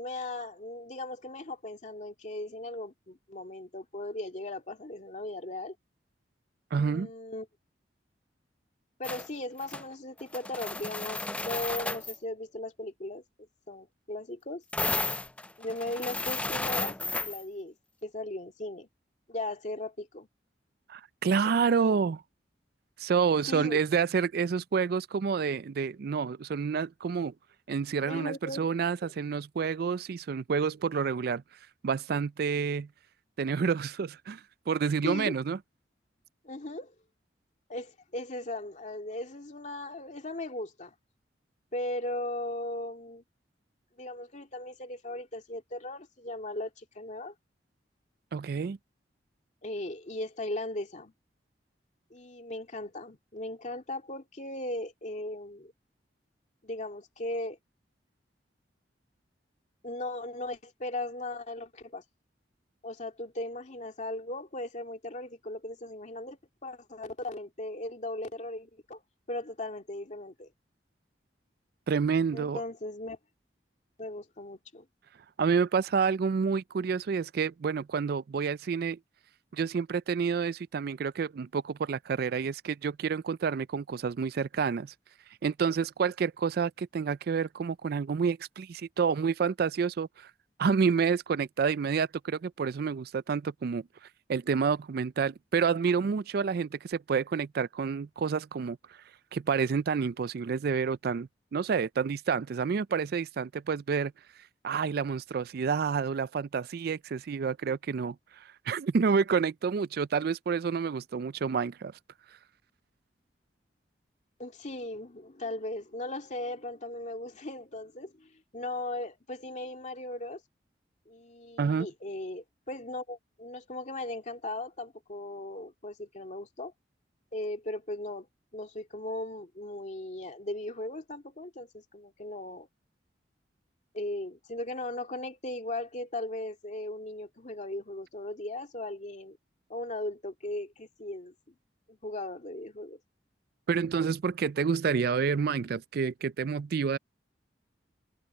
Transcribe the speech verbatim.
me da, digamos que me dejó pensando en que si en algún momento podría llegar a pasar eso en la vida real. Ajá. Mm, pero sí, es más o menos ese tipo de terror, digamos. Pero no sé si has visto las películas, que son clásicos. Yo me vi las películas de la diez, que salió en cine, ya hace ratico. ¡Claro! So, son, Sí, es de hacer esos juegos como de, de, no, son una, como encierran a unas ajá, personas, hacen unos juegos y son juegos por lo regular bastante tenebrosos, por decirlo sí, menos, ¿no? ujú. Es, es esa, eh, esa es una, esa me gusta, pero digamos que ahorita mi serie favorita así de terror se llama La Chica Nueva, Ok. eh, y es tailandesa y me encanta, me encanta porque eh, digamos que no, no esperas nada de lo que pasa. O sea, tú te imaginas algo, puede ser muy terrorífico lo que te estás imaginando y pasa algo totalmente el doble terrorífico, pero totalmente diferente. Tremendo. Entonces me, me gusta mucho. A mí me pasa algo muy curioso y es que, bueno, cuando voy al cine, yo siempre he tenido eso y también creo que un poco por la carrera y es que yo quiero encontrarme con cosas muy cercanas. Entonces, cualquier cosa que tenga que ver como con algo muy explícito o muy fantasioso, a mí me desconecta de inmediato. Creo que por eso me gusta tanto como el tema documental, pero admiro mucho a la gente que se puede conectar con cosas como que parecen tan imposibles de ver o tan, no sé, tan distantes. A mí me parece distante pues ver ay, la monstruosidad o la fantasía excesiva, creo que no, no me conecto mucho, tal vez por eso no me gustó mucho Minecraft. Sí, tal vez, no lo sé, de pronto a mí me gusta entonces. No, eh, pues sí me vi Mario Bros. Ajá, Y eh, pues no, no es como que me haya encantado, tampoco puedo decir que no me gustó, eh, pero pues no, no soy como muy eh, de videojuegos tampoco, entonces como que no, eh, siento que no, no conecte igual que tal vez eh, un niño que juega videojuegos todos los días o alguien, o un adulto que, que sí es un jugador de videojuegos. pero entonces, ¿por qué te gustaría ver Minecraft? ¿Qué, qué te motiva?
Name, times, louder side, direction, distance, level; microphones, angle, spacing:
voice 1, 0.0-5.7 6.8-7.5 9.0-13.2 13.7-14.6 15.6-17.7 18.0-18.9 19.3-20.3 21.4-22.0 23.5-23.8 28.1-28.7 35.0-35.3 36.4-36.9 37.7-40.9 41.7-43.2 44.0-47.3 49.6-51.1 52.1-55.7 56.6-57.6 59.8-62.0 62.8-69.0 69.3-70.5 72.3-73.2 74.0-74.9 114.4-120.4 121.1-126.7 127.3-128.3 128.5-132.7 133.9-139.4 139.7-141.5 141.9-143.0, left 1 dB, 45° left, 2.2 m, -37 dB
voice 2, 6.7-7.1 20.9-22.2 23.0-27.3 27.7-31.4 31.8-32.9 33.4-34.4 34.7-35.6 48.3-48.8 71.9-72.6 75.4-79.0 79.5-84.9 85.4-90.3 90.6-93.8 94.3-98.8 99.3-104.1 104.6-108.2 108.7-111.9 121.6-121.9 143.7-147.0, right 6 dB, 60° right, 0.4 m, -29 dB
sound 1, 9.0-9.3 9.6-9.8 10.2-12.2 14.7-17.4, left 2 dB, 10° left, 0.4 m, -33 dB
head